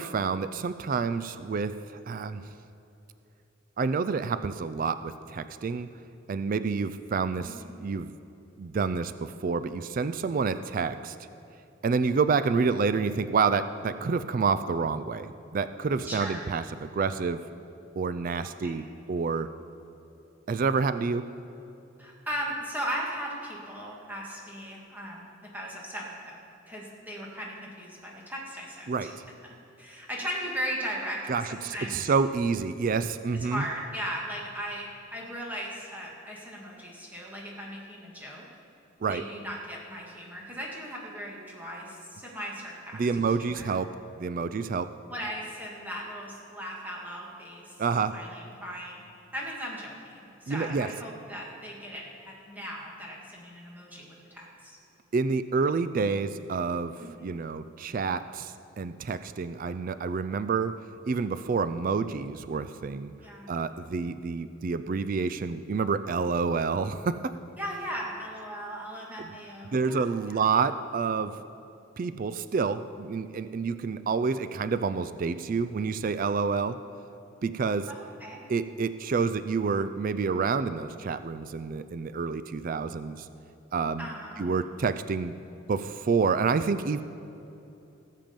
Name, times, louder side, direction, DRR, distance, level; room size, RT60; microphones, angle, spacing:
voice 1, 0.0-1.8 2.1-2.4 3.8-5.9 6.3-8.1 8.6-11.2 11.8-17.4 18.0-19.5 20.5-21.3 28.9-29.1 31.3-33.7 39.0-39.2 42.9-43.9 44.2-44.9 47.8-48.2 50.5-50.9 55.1-63.1 63.5-67.4 69.7-71.4 72.0-76.8 77.4-77.9 78.5-83.3 83.7-84.1 84.4-85.4 85.7-87.0, right 5 dB, 45° right, 12 dB, 0.3 m, -28 dB
voice 2, 16.1-16.5 18.6-18.8 22.0-26.4 26.7-29.1 29.8-31.2 31.5-32.0 33.4-38.4 39.1-43.0 43.4-43.7 45.1-47.7 48.1-49.0 49.3-54.8 57.0-57.3 63.2-63.6 67.6-70.4 77.9-78.4 84.0-84.6, equal, 10° right, -3 dB, 1.9 m, -38 dB
18.5 x 7.5 x 5.2 m, 2.9 s
head